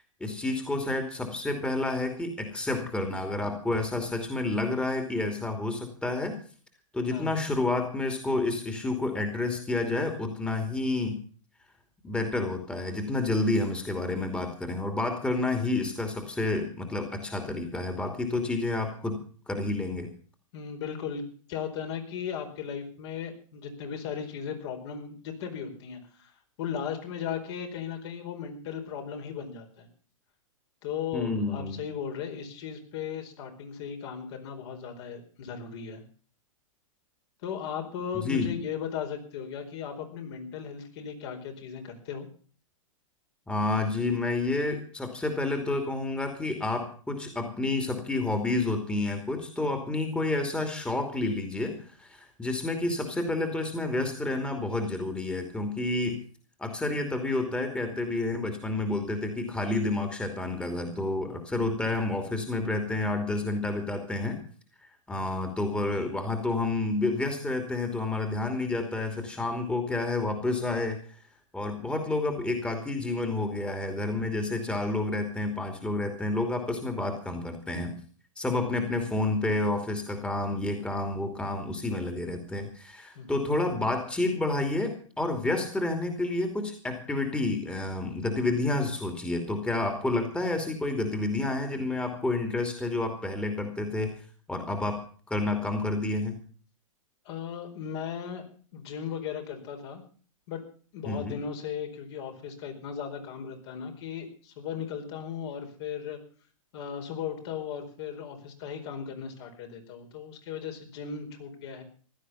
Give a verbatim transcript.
इस चीज को शायद सबसे पहला है कि एक्सेप्ट करना। अगर आपको ऐसा सच में लग रहा है कि ऐसा हो सकता है, तो जितना हाँ शुरुआत में इसको इस इश्यू को एड्रेस किया जाए उतना ही बेटर होता है। जितना जल्दी हम इसके बारे में बात करें, और बात करना ही इसका सबसे मतलब अच्छा तरीका है, बाकी तो चीजें आप खुद कर ही लेंगे। हम्म, बिल्कुल। क्या होता है ना कि आपके लाइफ में जितने भी सारी चीज़ें प्रॉब्लम जितने भी होती हैं, वो लास्ट में जाके कहीं ना कहीं वो मेंटल प्रॉब्लम ही बन जाता है। तो आप हम्म। सही बोल रहे हैं, इस चीज़ पे स्टार्टिंग से ही काम करना बहुत ज़्यादा ज़रूरी है। तो आप जी। मुझे ये बता सकते हो क्या कि आप अपने मेंटल हेल्थ के लिए क्या क्या चीज़ें करते हो? हाँ जी, मैं ये सबसे पहले तो कहूँगा कि आप कुछ अपनी, सबकी हॉबीज होती हैं कुछ, तो अपनी कोई ऐसा शौक ले लीजिए जिसमें कि सबसे पहले तो इसमें व्यस्त रहना बहुत जरूरी है। क्योंकि अक्सर ये तभी होता है, कहते भी हैं, बचपन में बोलते थे कि खाली दिमाग शैतान का घर। तो अक्सर होता है हम ऑफिस में रहते हैं, आठ दस घंटा बिताते हैं, आ, तो पर वहाँ तो हम व्यस्त रहते हैं, तो हमारा ध्यान नहीं जाता है। फिर शाम को क्या है, वापस आए, और बहुत लोग अब एकाकी जीवन हो गया है। घर में जैसे चार लोग रहते हैं, पांच लोग रहते हैं, लोग आपस में बात कम करते हैं। सब अपने अपने फोन पे ऑफिस का काम, ये काम वो काम, उसी में लगे रहते हैं। तो थोड़ा बातचीत बढ़ाइए, और व्यस्त रहने के लिए कुछ एक्टिविटी, गतिविधियां सोचिए। तो क्या आपको लगता है ऐसी कोई गतिविधियां हैं जिनमें आपको इंटरेस्ट है, जो आप पहले करते थे और अब आप करना कम कर दिए हैं? अ, मैं जिम वगैरह करता था, बट बहुत हम्म। दिनों से क्योंकि ऑफिस का इतना ज़्यादा काम रहता है ना कि सुबह निकलता हूँ और फिर अ, सुबह उठता हूँ और फिर ऑफिस का ही काम करना स्टार्ट कर देता हूँ, तो उसकी वजह से जिम छूट गया है।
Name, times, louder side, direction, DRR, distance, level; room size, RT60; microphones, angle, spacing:
voice 1, 0.2-6.4 6.9-11.2 12.0-19.2 19.5-20.1 31.1-31.8 38.2-38.6 43.5-56.2 56.6-64.4 65.1-71.0 71.5-77.9 78.4-94.1 94.5-96.4 101.0-101.4, left 2 dB, 5° left, 5 dB, 2.6 m, -29 dB
voice 2, 20.5-26.3 26.6-29.9 30.8-36.0 37.4-42.3 78.5-78.7 83.1-83.4 97.2-98.4 98.7-100.0 100.5-100.6 100.9-106.2 106.7-111.8, left 7 dB, 55° left, 3 dB, 4.7 m, -37 dB
16.5 x 12.0 x 5.6 m, 0.42 s
hypercardioid pair, 115°, 17 cm